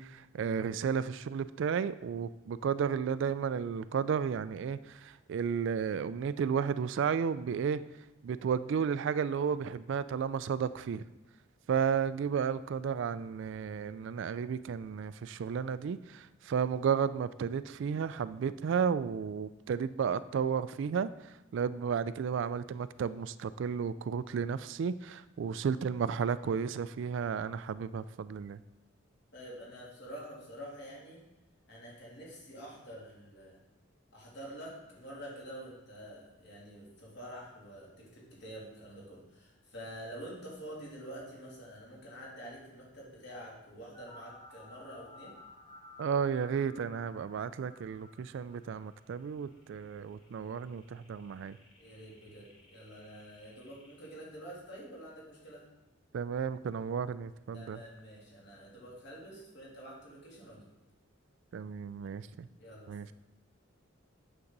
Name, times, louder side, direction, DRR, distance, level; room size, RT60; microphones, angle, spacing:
voice 1, 0.0-7.8 8.2-11.0 11.7-28.6 46.0-51.6 56.1-57.8 61.5-62.5 62.9-63.1, right 7 dB, 65° right, 15 dB, 0.3 m, -33 dB
voice 2, 29.3-31.2 31.7-33.6 34.1-45.3 51.8-55.6 57.5-60.7 62.6-63.1, equal, 55° left, -5 dB, 2.9 m, -47 dB
sound 1, 43.9-53.9, left 2 dB, 30° left, 1.9 m, -56 dB
8.5 x 6.5 x 4.0 m, 0.96 s
head